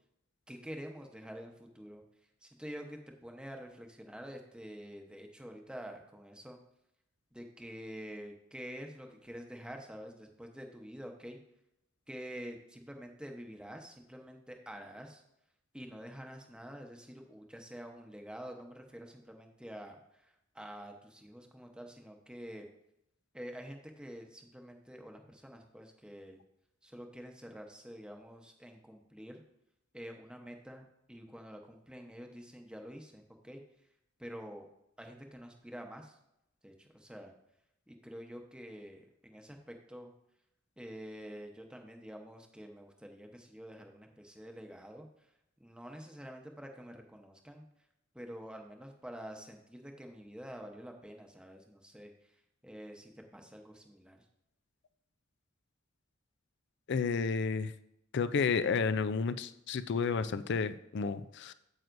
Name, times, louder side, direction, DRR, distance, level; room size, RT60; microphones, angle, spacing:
voice 1, 0.5-2.0 2.4-6.6 7.3-11.4 12.1-15.2 15.7-22.7 23.3-26.4 26.8-29.4 29.9-33.6 34.2-34.7 35.0-36.2 36.6-37.3 37.9-40.1 40.8-45.1 45.6-47.6 48.1-52.3 52.6-54.2, equal, 5° right, 3 dB, 0.9 m, -47 dB
voice 2, 56.9-57.7 58.1-61.5, left 5 dB, 60° left, 14 dB, 0.4 m, -31 dB
9.1 x 7.9 x 2.6 m, 0.81 s
head